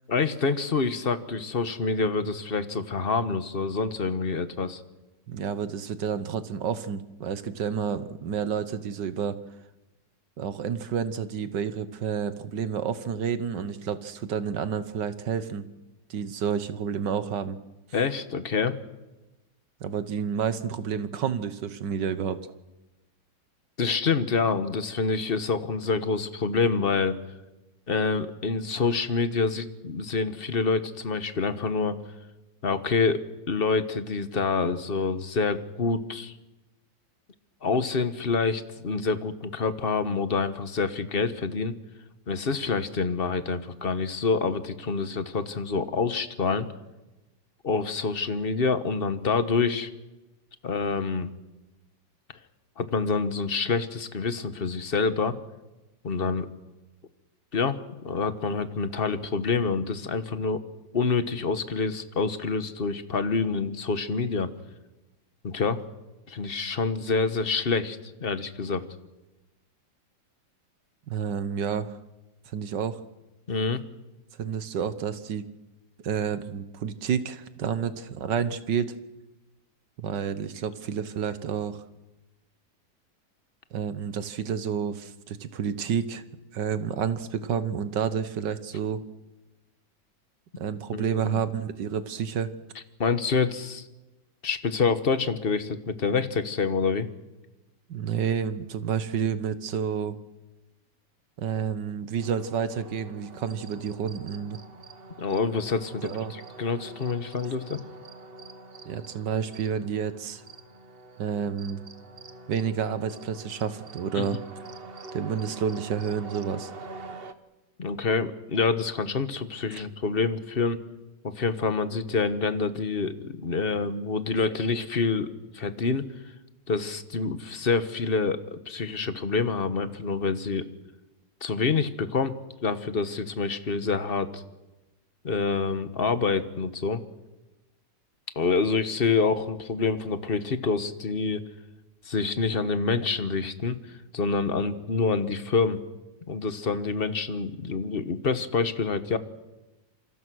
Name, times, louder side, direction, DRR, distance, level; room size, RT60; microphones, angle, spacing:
voice 1, 0.1-4.8 17.9-18.8 23.8-27.2 27.9-32.0 32.6-36.3 37.6-41.7 42.3-46.7 47.6-49.9 50.6-51.3 52.8-55.3 56.0-56.5 57.5-57.8 58.0-60.6 60.9-64.5 65.4-65.8 66.3-68.9 73.5-73.8 90.9-91.4 93.0-93.9 94.4-97.1 105.2-107.8 114.1-114.3 117.8-120.8 121.2-125.3 125.5-126.0 126.7-130.7 131.4-132.3 132.6-134.4 135.2-137.0 138.3-141.4 142.0-143.8 144.1-145.8 146.3-149.2, left 4 dB, 35° left, 11 dB, 1.2 m, -27 dB
voice 2, 5.3-9.4 10.4-15.6 16.1-17.6 19.8-22.4 71.1-72.0 72.5-73.0 74.4-75.5 76.0-78.9 80.0-81.8 83.7-86.2 86.5-89.0 90.6-92.5 97.9-100.2 101.4-104.6 106.0-106.3 108.9-110.4 111.2-111.8 112.5-114.4 115.1-116.7 119.7-119.8, right 7 dB, 70° right, 13 dB, 1.7 m, -30 dB
sound 1, 102.2-117.3, right 3 dB, 35° right, 1.1 m, -45 dB
27.5 x 25.0 x 6.3 m, 1.0 s
omnidirectional pair, 2.0 m